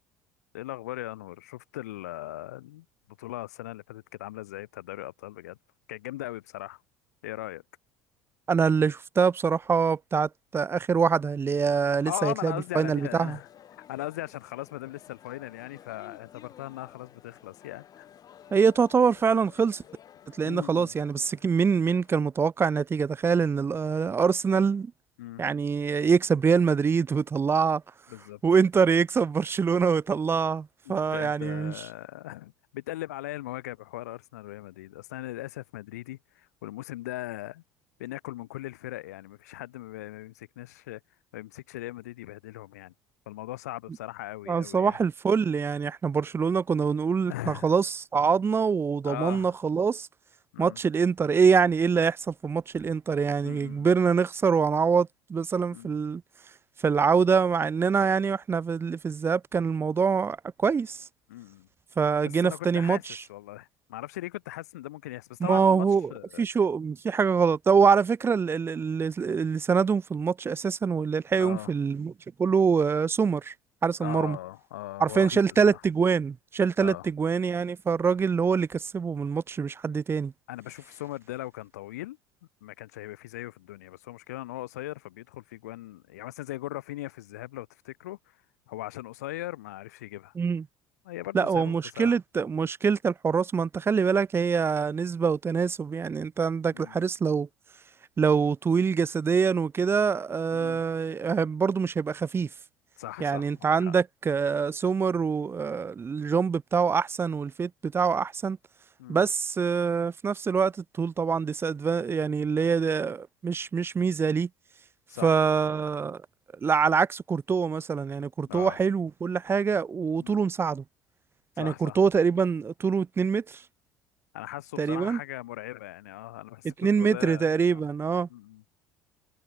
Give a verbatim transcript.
ايه الاخبار يا انور؟ شفت ال- البطوله السنه اللي فاتت كانت عامله ازاي بتاع دوري الابطال؟ بجد كانت جامده قوي بصراحه. ايه رايك؟ انا اللي شفتها بصراحة بتاعت اخر واحدة اللي هي لسه اه اه، ما انا هيتلعب قصدي على الفاينل دي. بتاعها. انا قصدي عشان خلاص ما دام لسه الفاينل يعني، فاعتبرتها انها خلاص بتخلص يعني. هي تعتبر فعلا خلصت لان خلاص امم يعني، بس ك- مين مين كان متوقع النتيجة؟ تخيل ان ال- آه، ارسنال امم يعني يكسب ريال مدريد ويطلعها، بالظبط. وانتر يكسب برشلونة ويطلعها، بجد فيعني مش آه، بتقلب عليا المواجع بحوار ارسنال وريال مدريد. اصلا انا للاسف مدريدي، والموسم ده بناكل من كل الفرق يعني. ما فيش حد ما بي- ما بيمسكناش، ما بيمسكش ريال مدريد يبهدلهم يعني. فالموضوع صعب بصراحه قوي آه، قوي صباح يعني. الفل. يعني احنا برشلونة كنا بنقول احنا خلاص صعدنا وضمننا اه. خلاص. مم. ماتش الانتر ايه يعني؟ ايه اللي هيحصل في ماتش الانتر؟ يعني مم. كبرنا نخسر وهنعوض مثلا في مم. ال... في العودة، مع اننا يعني احنا في ال... في الذهاب كان الموضوع كويس. مم. بس فجينا انا في كنت تاني حاسس، ماتش. والله ما اعرفش ليه كنت حاسس ان ده ممكن يحصل، بس ما طبعا الماتش. هو في شو في حاجة غلط. هو على فكرة ال- ال- ال- اللي سندهم في الماتش اساسا واللي لحقهم في اه الماتش كله آه، سومر، حارس اه المرمى. اه اه، هو عارفين رهيب شال تلات بصراحة. تجوان، شال تلات اه، تجوان يعني، فالراجل اللي هو اللي كسبه من الماتش مش حد تاني. انا بشوف سومر ده لو كان طويل ما كانش هيبقى فيه زيه في الدنيا، بس هو مشكلة ان هو قصير فبيدخل فيه جوان، يعني مثلا زي جون رافينيا في الذهاب لو تفتكروا. هو عشان قصير ما عرفش يجيبها. مم. هي برضه لا، هو ظروف مشكلة بصراحة. مشكلة الحراس، ما انت خلي بالك هي نسبة وتناسب. يعني انت عندك مم. الحارس لو لو طويل جسديا وكده مم. آه برضو مش هيبقى خفيف. صح يعني صح، انت عندك حق. عندك آه سومر والجump بتاعه احسن والفيت بتاعه احسن. مم. بس آه في نفس الوقت الطول طبعا دي سادفا- يعني اللي هي ده مش مش ميزة ليه. ف صح. لا، على عكس كورتوا مثلا. يعني كورتوا اه. حلو وكل حاجة وطوله مم. مساعده. يعني صح صح. كورتوا تقريبا طوله اتنين متر انا حاسه بصراحة تقريبا. حاجة مرعبة يعني. اه انا بحس اتنين كورتوا متر ده. تقريبا اه. مم.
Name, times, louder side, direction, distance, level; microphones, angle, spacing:
voice 1, 0.5-2.9 3.2-5.6 5.9-6.8 7.2-7.6 12.1-13.5 13.8-18.1 20.4-20.9 25.2-25.4 28.1-28.4 30.9-37.6 38.0-41.0 41.3-42.9 43.3-45.0 47.3-47.7 49.0-49.5 50.5-50.8 53.1-54.0 55.7-56.0 61.3-61.7 62.2-63.0 63.3-66.6 67.8-67.9 71.4-71.7 74.0-75.8 76.8-77.1 80.5-82.2 82.6-88.4 88.7-90.3 91.0-92.2 96.7-97.0 100.5-100.8 103.0-103.9 109.0-109.3 115.1-115.4 118.5-118.8 120.2-120.4 121.6-122.0 124.3-127.8 128.3-128.6, left 16 dB, 90° left, 2.1 m, -39 dB
voice 2, 8.5-13.4 18.5-19.8 20.4-24.9 25.4-27.8 28.4-31.7 44.5-50.1 50.6-56.2 56.8-61.1 62.0-63.2 65.4-66.1 66.4-72.1 72.4-73.5 73.8-74.4 75.0-80.3 90.4-90.6 91.3-97.5 98.2-102.5 103.2-108.6 109.1-114.5 115.2-116.2 116.6-120.8 121.6-123.6 124.8-125.2 126.8-128.3, right 6 dB, 30° right, 0.8 m, -25 dB
sound 1, 11.9-22.3, left 10 dB, 50° left, 3.9 m, -53 dB
hypercardioid pair, 75°, 8 cm